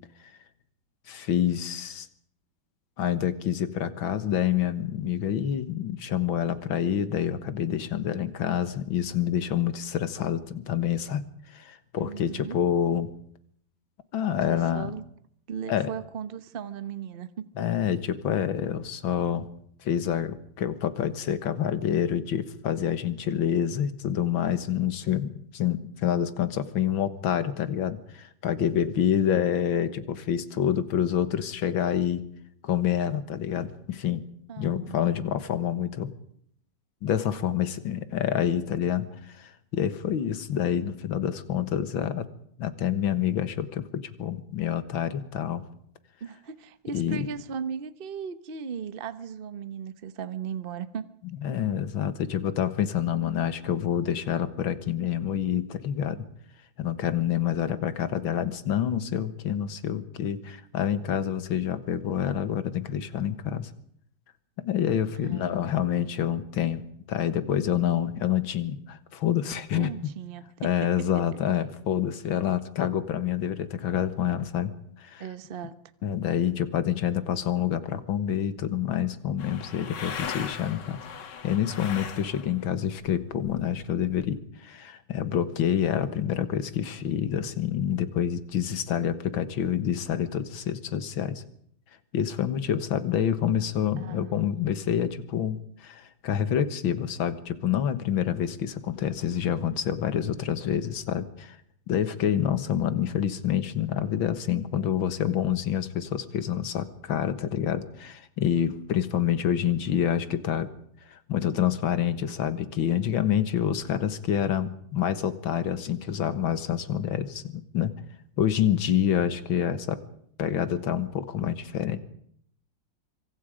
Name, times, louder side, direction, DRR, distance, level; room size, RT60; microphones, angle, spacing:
voice 1, 1.1-2.1 3.0-11.2 11.5-13.1 14.1-14.9 15.7-15.9 17.6-19.5 19.8-32.3 32.6-34.2 34.6-36.1 37.0-42.3 42.6-45.6 46.9-47.3 51.4-56.2 56.8-63.7 64.6-66.8 67.1-69.9 70.6-74.7 75.0-75.3 76.0-81.0 81.4-91.4 92.1-101.6 101.9-110.7 111.1-117.9 118.4-120.0 120.4-122.0, left 9 dB, 80° left, 12 dB, 2.1 m, -27 dB
voice 2, 12.0-12.6 14.5-15.0 15.5-17.3 34.5-35.0 46.2-51.1 65.2-65.7 69.7-70.7 75.2-75.7 94.0-94.7 103.0-103.1, right 7 dB, 35° right, 12 dB, 1.0 m, -37 dB
sound 1, 79.4-82.7 83.0-84.3, left 7 dB, 65° left, 2.0 m, -39 dB
25.5 x 24.5 x 5.1 m, 0.67 s
omnidirectional pair, 2.1 m